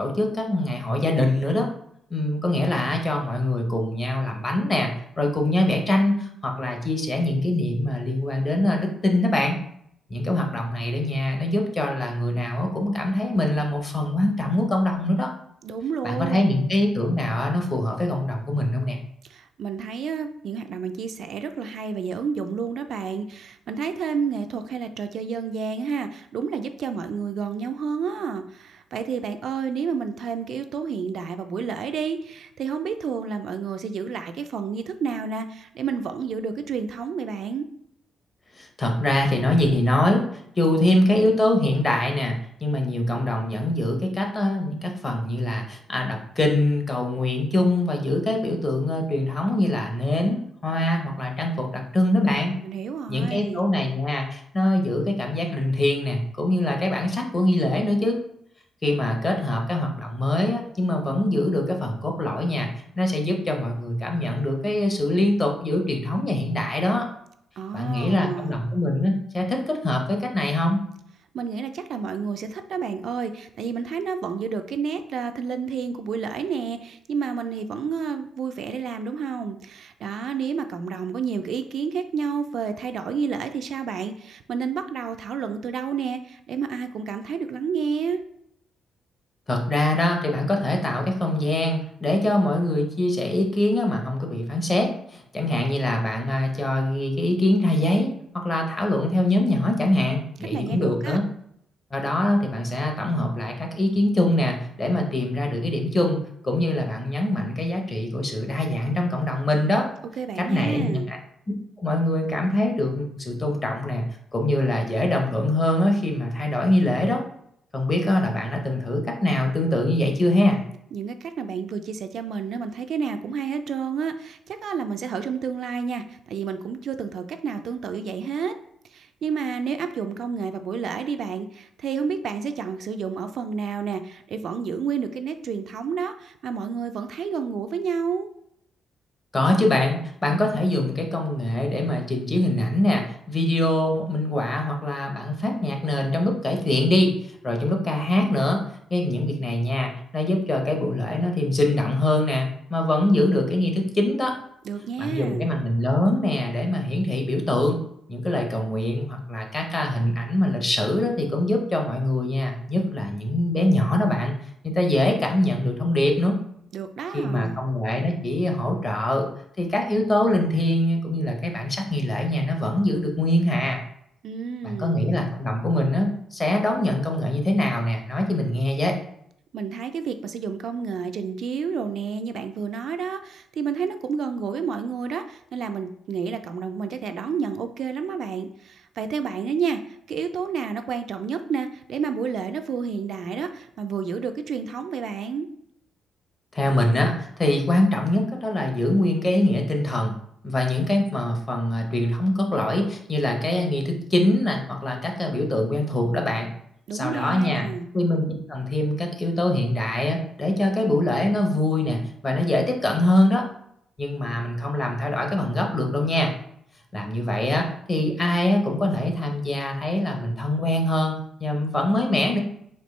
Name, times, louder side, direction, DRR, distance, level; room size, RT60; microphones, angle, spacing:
voice 1, 0.0-1.7 2.1-4.9 5.2-9.6 10.1-15.3 16.0-19.0 38.6-52.6 53.1-58.2 58.8-62.7 63.0-67.1 67.7-70.8 89.5-101.2 101.9-106.2 106.4-109.9 110.5-111.2 111.8-114.0 114.3-117.2 117.7-120.6 139.3-148.6 148.9-154.3 155.0-157.8 158.1-164.3 164.6-166.3 167.1-169.3 169.6-173.8 174.6-178.9 196.5-200.1 200.4-206.5 206.9-207.7 207.9-213.4 214.0-216.3 216.9-222.4, left 1 dB, 25° left, 2 dB, 0.8 m, -23 dB
voice 2, 15.6-16.5 19.2-37.7 52.6-53.7 67.6-68.6 71.3-88.2 100.5-101.2 110.2-111.1 120.9-128.5 128.9-138.3 154.6-155.5 166.7-167.7 174.2-175.1 179.5-195.5 206.9-207.9, right 6 dB, 65° right, 8 dB, 0.3 m, -30 dB
4.4 x 2.8 x 3.2 m, 0.72 s
cardioid pair, 125°, 0 cm